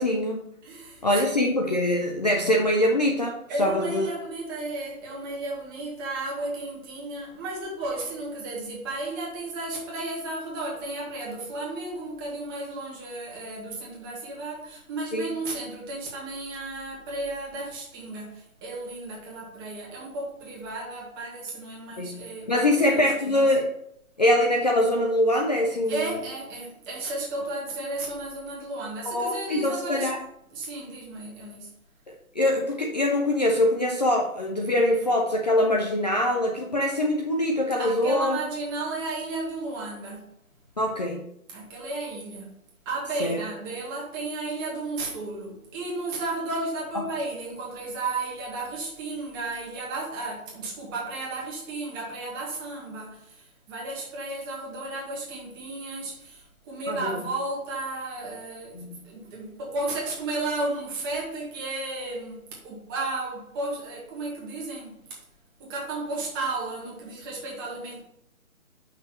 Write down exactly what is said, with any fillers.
Olha, sim, porque deve ser uma ilha bonita. É Gostava uma ilha de. bonita, é, é uma ilha bonita, a água é quentinha, mas depois, se não quiseres ir para a ilha, tens as praias ao redor. Tem a praia do Flamengo, um bocadinho mais longe eh, do centro da cidade, mas bem Sim. no centro tens também a praia da Respinga. É linda aquela praia, é um pouco privada, paga-se, não é mais, Sim. é Mas isso é mais perto fixe. de. É ali naquela zona de Luanda? É assim. É, é, é. Estas que eu estou a dizer é só na zona de Luanda. Se Oh, quiseres então se talvez. calhar. Sim, diz-me, Eunice. Eu, porque eu não conheço, eu conheço só eh, de ver em fotos aquela marginal, aquilo parece ser muito bonito, aquela Aquela zona. marginal é a ilha de Luanda. Ok, Aquela é a ilha. À certo. beira dela tem a ilha do Muturo. E nos arredores da própria ilha encontras a ilha da Respinga, a ilha da. ah, desculpa, a praia da Respinga, a praia da Samba. Várias praias ao redor, águas quentinhas, comida à Olha, volta. eh, consegues comer lá um fete que é. O, ah, o pos- eh, como é que dizem? O cartão postal no que diz respeito ao alimento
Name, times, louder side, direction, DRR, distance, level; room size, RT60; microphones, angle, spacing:
voice 1, 0.0-0.5 1.0-4.1 15.1-15.3 22.0-22.2 22.5-23.7 24.2-26.2 29.1-30.2 32.4-38.4 40.8-41.2 43.2-43.4 56.9-57.2 58.7-59.0, left 1 dB, 30° left, 1 dB, 0.6 m, -23 dB
voice 2, 0.6-1.5 3.5-23.4 25.9-30.1 30.5-31.7 37.8-40.3 41.5-42.5 42.8-65.0 65.6-68.0, right 2 dB, 15° right, -3 dB, 1.6 m, -33 dB
6.2 x 5.9 x 4.3 m, 0.77 s
hypercardioid pair, 160°, 43 cm